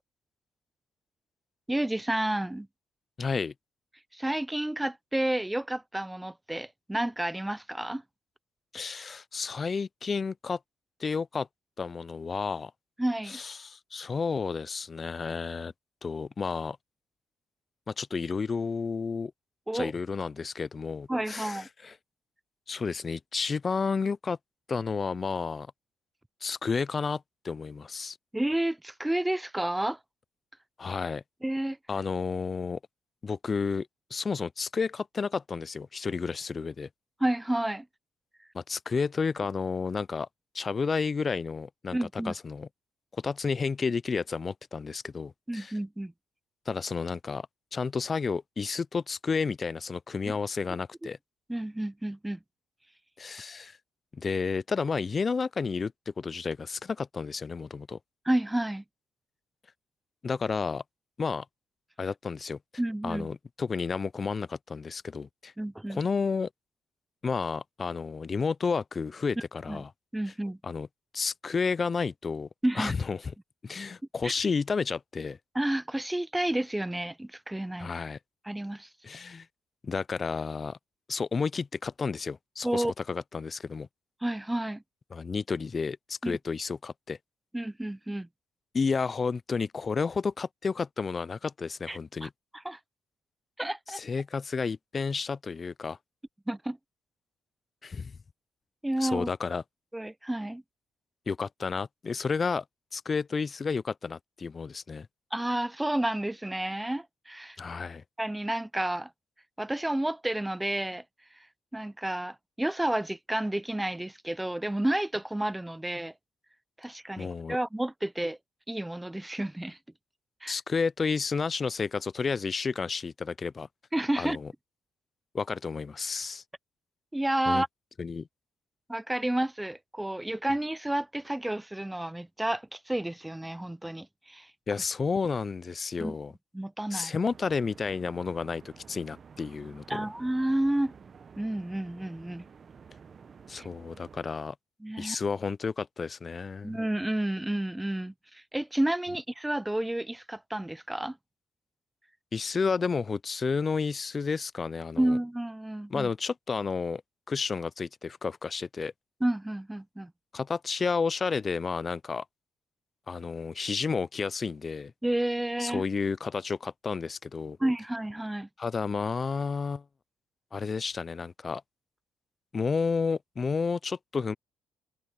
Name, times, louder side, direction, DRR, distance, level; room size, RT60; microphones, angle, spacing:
voice 1, 1.7-2.7 4.1-8.0 13.0-13.4 19.7-19.9 21.1-21.7 28.3-30.0 31.4-31.8 37.2-37.9 41.9-42.3 45.5-46.1 51.0-51.1 51.5-52.4 58.3-58.8 62.8-63.3 65.6-66.0 69.7-69.8 70.1-70.6 72.6-72.9 74.2-74.3 75.5-77.9 78.4-78.9 82.6-82.9 84.2-84.8 86.2-86.4 87.5-88.3 91.9-92.8 93.6-94.0 96.5-96.8 98.8-99.3 99.9-100.6 105.3-107.6 108.2-109.1 109.6-111.0 111.7-116.1 116.8-118.4 118.7-119.8 120.4-120.6 123.9-124.4 127.1-127.7 128.9-134.5 136.0-136.1 136.5-137.1 139.9-140.9 141.4-142.5 143.5-143.7 144.8-145.2 146.6-151.2 155.0-156.1 159.2-160.1 165.0-165.8 167.6-168.5, right 1 dB, 5° right, 0.6 m, -30 dB
voice 2, 3.2-3.5 8.7-10.6 11.0-11.5 11.8-12.7 13.3-15.7 16.0-16.8 17.9-19.3 19.7-21.9 22.7-24.4 24.7-25.7 26.4-28.2 30.8-31.2 31.9-32.8 33.2-36.9 38.5-40.3 40.5-42.0 42.3-42.7 43.1-45.7 46.7-47.5 47.7-51.2 53.2-53.8 54.1-58.0 60.2-60.8 61.2-61.5 62.0-62.6 63.0-65.5 65.9-66.5 67.2-69.9 70.6-70.9 71.1-72.5 72.8-73.2 73.6-75.4 77.8-78.2 79.0-79.5 79.8-80.8 81.1-83.9 85.1-87.2 88.7-92.3 93.9-96.0 97.8-98.1 99.0-99.6 101.3-102.6 102.9-105.1 107.6-108.0 117.2-117.6 120.5-123.7 124.2-124.5 125.3-126.4 127.5-127.6 128.0-128.3 134.7-136.3 136.9-140.0 143.5-144.6 145.0-146.8 152.3-155.2 155.9-157.0 157.3-158.9 160.3-162.2 163.1-164.9 165.6-167.6 168.6-169.8 170.5-171.6 172.5-174.3, left 5 dB, 30° left, 0.3 m, -31 dB
sound 1, 137.3-144.3, right 6 dB, 40° right, 0.9 m, -52 dB
open air
cardioid pair, 105°, 0 cm